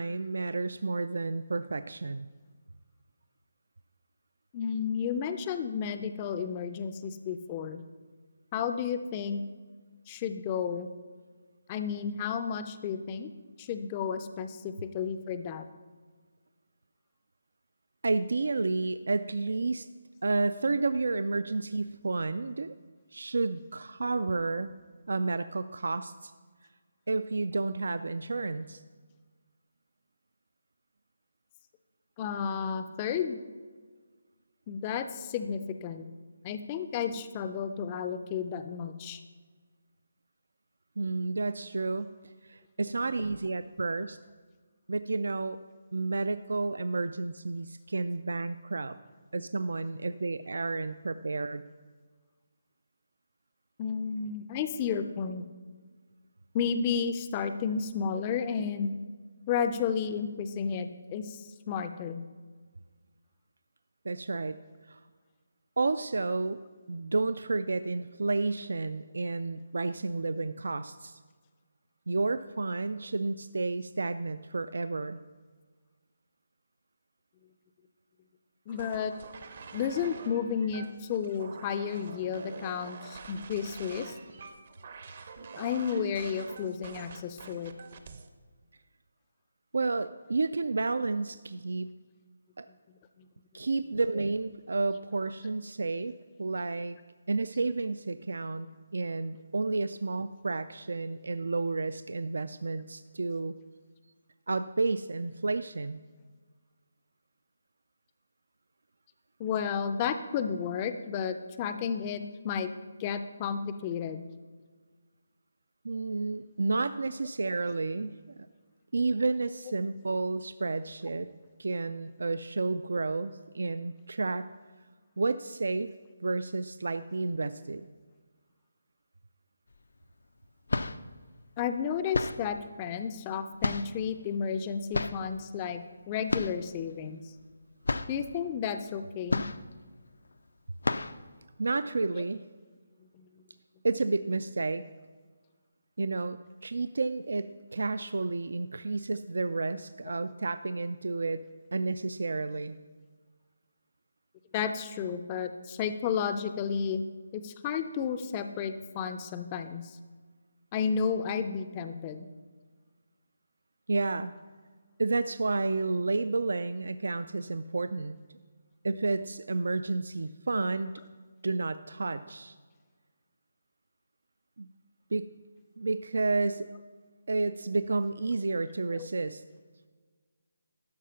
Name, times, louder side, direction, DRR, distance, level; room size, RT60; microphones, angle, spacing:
voice 1, 0.0-2.3 18.0-19.9 20.2-22.8 23.1-24.7 25.1-26.3 27.1-28.8 41.0-42.1 42.4-44.2 44.9-45.6 45.9-49.0 49.3-51.6 64.1-64.6 64.9-65.0 65.8-66.6 66.9-71.2 72.1-75.2 89.7-91.9 92.6-92.7 93.5-97.0 97.3-103.6 104.5-106.0 115.8-118.2 118.9-121.3 121.6-124.5 125.2-125.9 126.2-127.9 141.6-142.5 143.8-144.8 146.0-151.4 151.7-152.8 163.9-164.3 165.0-168.2 168.8-170.9 171.4-172.5 174.6-174.7 175.1-175.3 175.8-176.7 177.3-179.4, right 3 dB, 75° right, 12 dB, 0.3 m, -31 dB
voice 2, 4.5-7.8 8.5-9.4 10.1-10.9 11.7-13.3 13.6-15.7 32.2-33.4 34.7-36.0 36.4-39.2 53.8-55.5 56.5-58.9 59.5-62.2 78.7-79.1 79.7-84.2 85.6-87.7 109.4-112.7 113.0-114.2 131.6-137.3 138.1-139.4 143.1-143.4 154.5-157.0 157.3-160.0 160.7-162.3 178.9-179.1, left 7 dB, 20° left, 9 dB, 0.4 m, -32 dB
sound 1, 78.7-88.3, right 5 dB, 40° right, 0.7 m, -46 dB
Smacks And Thwacks (m), 129.7-129.8 130.5-131.1 132.1-132.6 133.6-134.1 134.9-135.3 136.3-136.7 137.0-137.1 137.5-137.6 137.8-138.2 139.3-139.8 140.2-140.4 140.8-141.3, left 3 dB, 80° left, 0.4 m, -31 dB
12.0 x 4.6 x 5.7 m, 1.5 s
hypercardioid pair, 170°, 0 cm